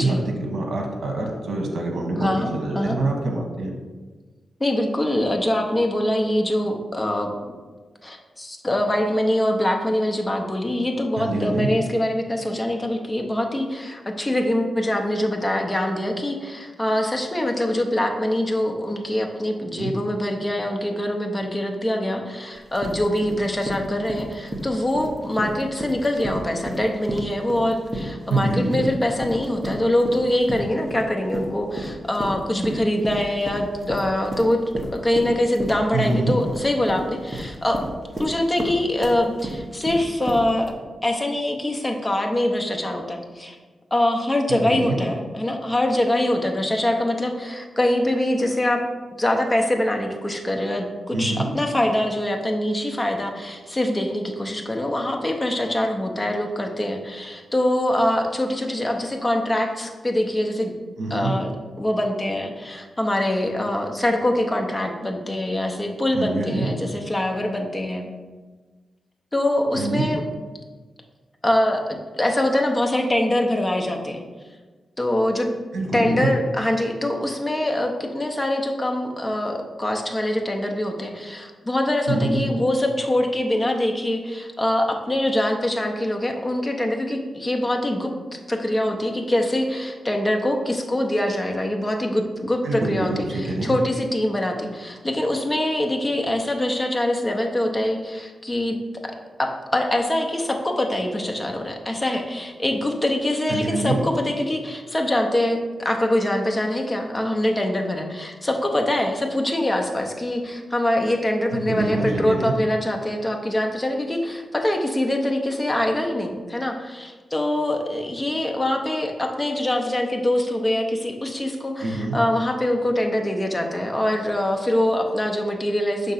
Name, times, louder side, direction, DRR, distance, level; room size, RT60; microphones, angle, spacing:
voice 1, 0.0-3.7 11.2-11.7 19.8-19.9 28.3-28.8 35.9-36.4 44.5-45.0 51.1-51.5 61.0-61.3 66.1-66.8 69.7-70.1 75.7-76.3 82.1-82.5 92.6-93.8 103.5-104.0 111.5-112.6 121.8-122.2, right 2 dB, 65° right, 1 dB, 1.2 m, -25 dB
voice 2, 2.2-3.0 4.6-7.3 8.0-34.6 35.0-37.8 38.2-40.7 41.0-43.6 43.9-48.8 49.2-60.7 61.1-68.1 69.3-70.2 71.4-74.2 75.0-75.5 75.9-88.1 88.5-93.1 93.4-99.1 99.4-126.1, left 1 dB, 15° left, 2 dB, 0.6 m, -24 dB
sound 1, 22.6-40.7, right 1 dB, 20° right, 0.8 m, -32 dB
5.7 x 3.6 x 5.7 m, 1.4 s
wide cardioid pair, 160°, 0 cm